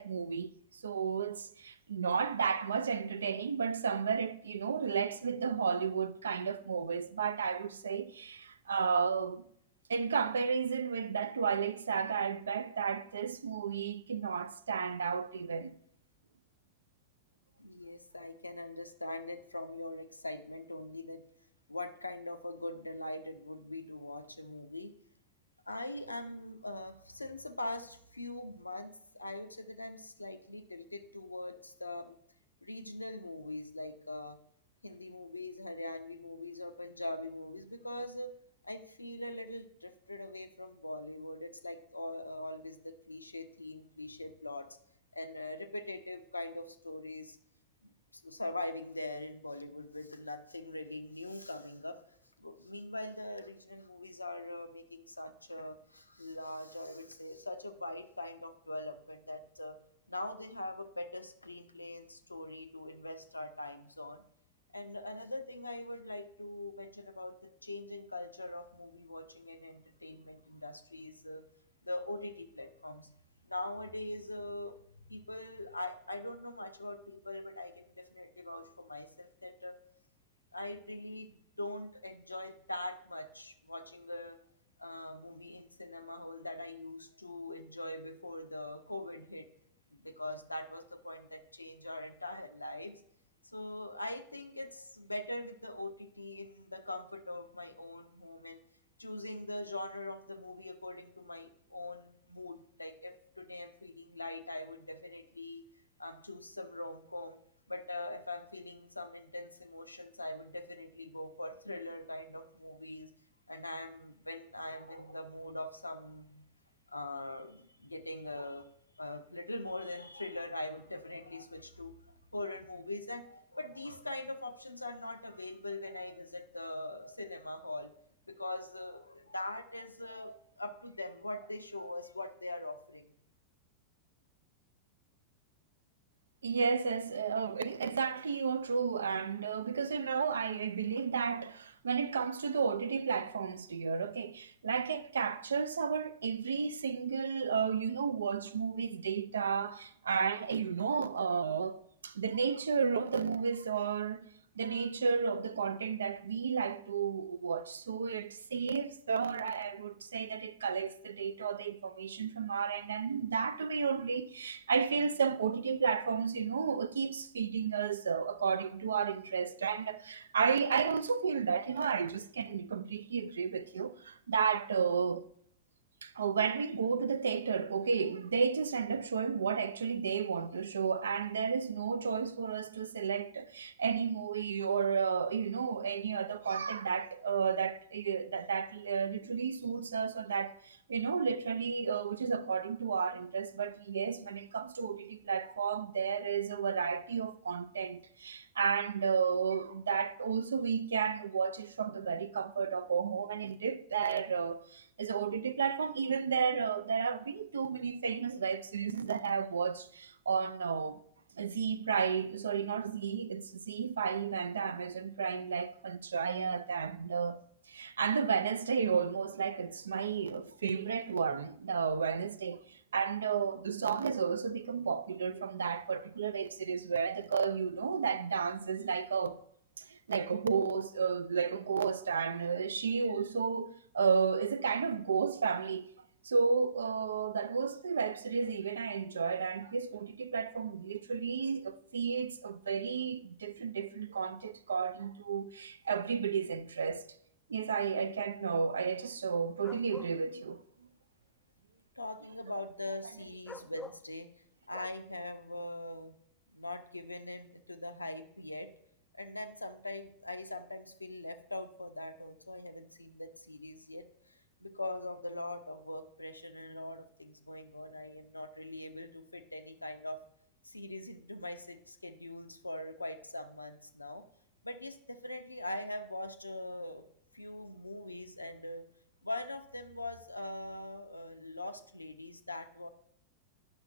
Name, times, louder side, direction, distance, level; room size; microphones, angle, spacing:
voice 1, 0.0-9.4 9.9-15.7 136.4-154.3 154.6-175.2 176.0-211.0 211.3-217.4 217.7-229.4 229.8-235.9 236.2-247.1 247.5-250.6, right 6 dB, 70° right, 0.3 m, -32 dB
voice 2, 17.6-21.2 21.7-24.9 25.7-32.2 32.6-34.4 34.8-38.4 38.6-44.7 45.1-47.4 47.8-52.0 52.4-59.8 60.1-64.2 64.7-71.4 71.8-73.1 73.4-79.8 80.5-84.4 84.8-89.5 90.0-93.0 93.4-98.6 99.0-105.7 106.0-107.4 107.7-113.1 113.5-116.4 116.9-118.7 119.0-127.9 128.3-133.1 251.9-254.3 254.7-256.2 256.5-258.7 259.2-270.2 270.6-274.2 274.6-277.0 277.3-278.9 279.2-282.9, left 1 dB, 85° left, 0.5 m, -42 dB
sound 1, 249.6-250.1 253.5-254.0 254.7-255.0, left 2 dB, 15° left, 0.5 m, -47 dB
9.6 x 6.3 x 2.4 m
figure-of-eight pair, 90°, 0 cm